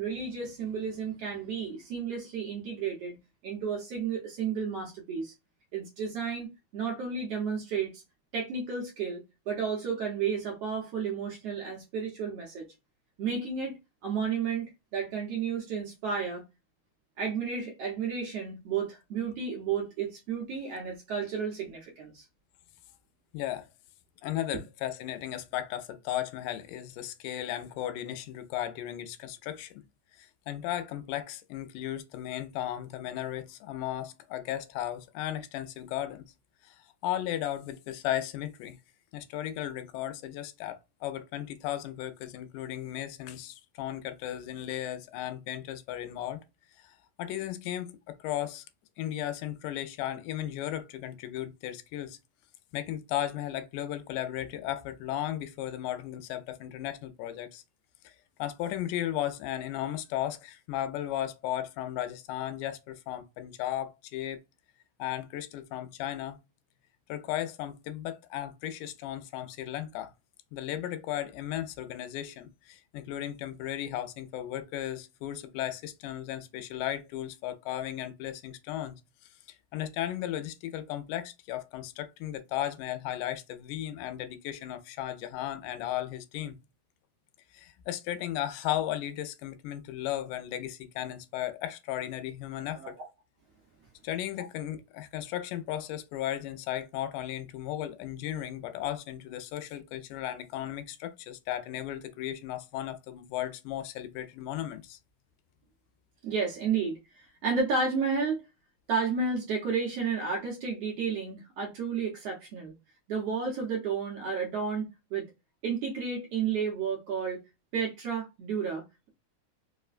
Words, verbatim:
religious symbolism can be seamlessly integrated into a sing- single masterpiece. Its design not only demonstrates technical skill but also conveys a powerful emotional and spiritual message, making it a monument that continues to inspire admira- admiration both beauty both its beauty and its cultural significance. Yeah. Another fascinating aspect of the Taj Mahal is the scale and coordination required during its construction. The entire complex includes the main tomb, the minarets, a mosque, a guest house, and extensive gardens, all laid out with precise symmetry. Historical records suggest that over twenty thousand workers, including masons, stonecutters, inlayers, and painters, were involved. Artisans came across India, Central Asia, and even Europe to contribute their skills, making the Taj Mahal a global collaborative effort long before the modern concept of international projects. Transporting material was an enormous task. Marble was bought from Rajasthan, jasper from Punjab, jade and crystal from China, turquoise from Tibet, and precious stones from Sri Lanka. The labor required immense organization, including temporary housing for workers, food supply systems, and specialized tools for carving and placing stones. Understanding the logistical complexity of constructing the Taj Mahal highlights the vision and dedication of Shah Jahan and all his team, illustrating uh, how a leader's commitment to love and legacy can inspire extraordinary human effort. Studying the con- construction process provides insight not only into Mughal engineering but also into the social, cultural, and economic structures that enabled the creation of one of the world's most celebrated monuments. Yes, indeed. And the Taj Mahal, Taj Mahal's decoration and artistic detailing are truly exceptional. The walls of the tomb are adorned with intricate inlay work called Petra Dura,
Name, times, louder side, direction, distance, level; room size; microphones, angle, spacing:
voice 1, 0.0-3.2 3.4-5.3 5.7-8.0 8.3-12.6 13.2-13.7 14.0-16.4 17.2-22.2 92.7-92.9 94.4-94.5 106.2-106.9 107.4-108.4 108.9-112.7 113.1-115.3 115.6-117.4 117.7-119.1, right 5 dB, 70° right, 1.5 m, -32 dB
voice 2, 23.3-23.7 24.2-29.8 30.2-36.2 36.6-38.8 39.1-46.4 46.8-48.7 49.0-52.2 52.7-57.6 58.0-58.1 58.4-64.4 65.0-66.4 67.1-70.1 70.5-78.9 79.7-86.6 87.5-92.9 94.0-105.0, left 12 dB, 85° left, 2.1 m, -35 dB
4.8 x 2.1 x 2.4 m
omnidirectional pair, 3.6 m